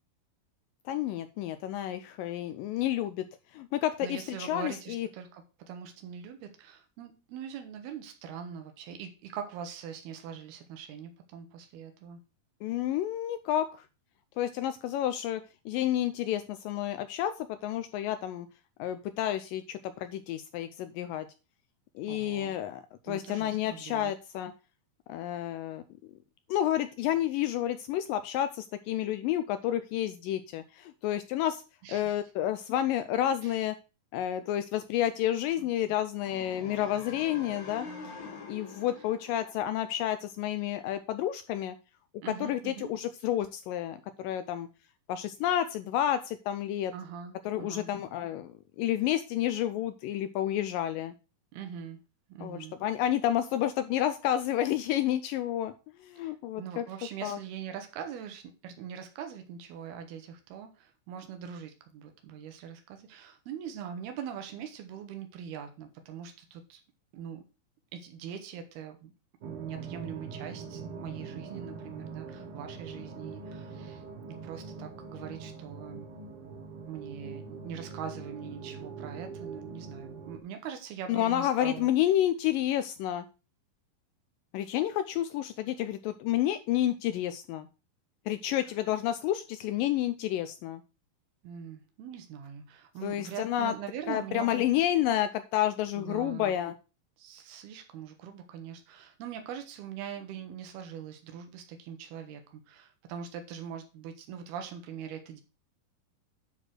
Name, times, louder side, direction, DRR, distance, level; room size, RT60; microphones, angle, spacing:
voice 1, 0.9-3.3 3.5-5.1 12.6-13.8 14.4-18.5 18.8-21.3 22.0-24.5 25.1-25.8 26.5-31.6 31.9-33.8 34.1-37.9 38.5-41.8 42.3-44.7 45.1-46.9 47.5-51.1 52.4-55.7 56.0-56.9 57.2-57.4 81.1-83.3 84.5-87.7 88.3-90.8 93.0-93.7 94.1-96.7, left 12 dB, 85° left, 10 dB, 2.0 m, -30 dB
voice 2, 4.0-12.2 22.1-22.6 23.1-24.1 31.8-32.2 33.4-33.6 35.6-35.7 38.6-38.8 42.2-42.9 46.9-47.9 51.5-52.0 52.3-52.8 56.2-66.8 67.1-67.4 67.9-69.1 69.4-74.0 74.3-76.1 76.9-81.9 91.4-94.7 96.0-96.5 97.2-105.4, right 8 dB, 80° right, 6 dB, 3.3 m, -42 dB
sound 1, 36.1-40.3, left 4 dB, 55° left, 3.1 m, -45 dB
sound 2, 69.4-80.4, right 5 dB, 60° right, 1.5 m, -43 dB
9.9 x 4.3 x 6.3 m, 0.31 s
omnidirectional pair, 4.4 m